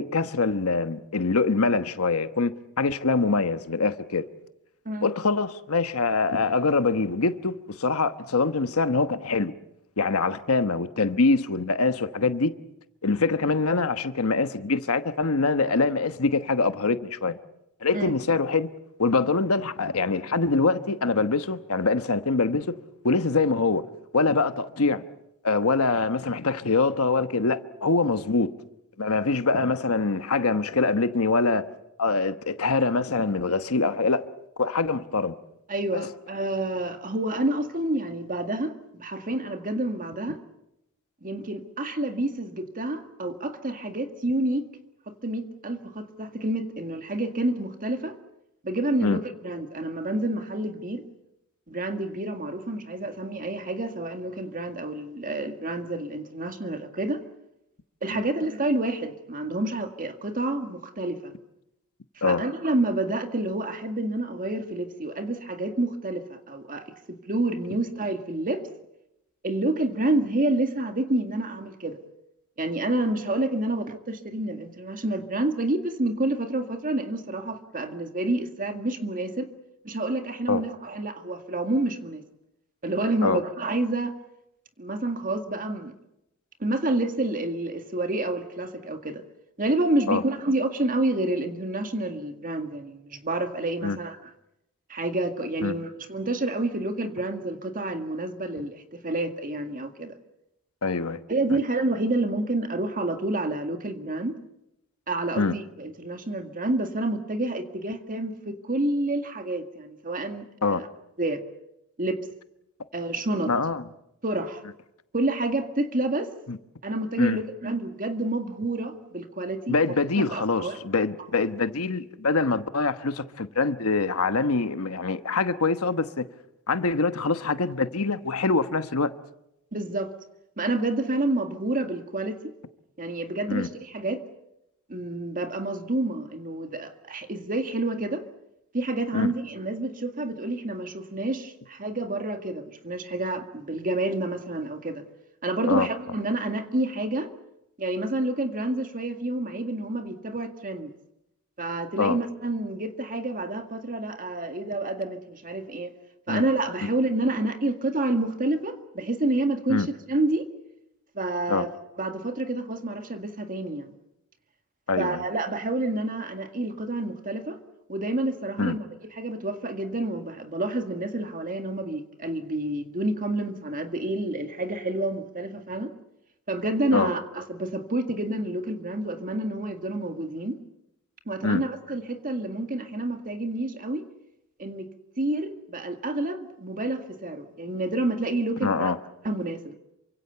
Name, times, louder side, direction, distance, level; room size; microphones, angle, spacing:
voice 1, 0.0-2.5 2.8-4.3 5.0-9.5 10.0-12.5 13.0-17.4 17.8-18.7 19.0-22.7 23.0-23.9 24.1-25.0 25.4-28.5 29.0-31.7 32.0-34.2 34.6-35.4 35.9-36.1 49.0-49.2 58.1-58.2 62.2-62.4 80.5-80.6 83.2-83.4 90.1-90.2 93.8-94.0 95.6-95.7 100.8-101.2 105.4-105.5 110.6-110.8 113.4-113.8 116.5-116.6 117.2-117.4 119.7-126.2 126.7-129.1 133.5-133.7 139.1-139.3 145.7-145.9 152.0-152.2 156.3-156.4 156.8-156.9 159.7-159.9 161.5-161.6 164.9-165.2 168.6-168.7 176.9-177.1 181.4-181.6 188.6-189.0, left 3 dB, 75° left, 1.2 m, -24 dB
voice 2, 35.7-38.7 39.0-40.4 41.2-44.7 45.2-48.1 48.6-51.0 51.7-57.2 58.0-61.3 62.2-66.9 67.3-68.6 69.4-72.0 72.6-79.5 79.8-82.2 82.8-84.1 84.8-85.9 86.6-89.2 89.6-94.3 94.9-100.1 101.3-104.4 105.1-110.9 111.2-111.4 112.0-112.2 112.9-113.5 114.2-114.6 115.1-116.3 116.8-120.8 121.3-121.4 129.7-130.1 130.6-132.4 133.0-134.2 134.9-138.2 138.7-145.0 145.4-147.3 147.8-150.9 151.6-155.9 156.3-160.5 161.2-161.7 162.0-163.9 165.0-167.6 167.9-168.8 169.1-175.9 176.5-180.6 181.3-184.0 184.6-184.9 185.2-188.9 189.2-189.7, right 2 dB, 40° right, 1.9 m, -28 dB
28.0 x 25.0 x 6.9 m
head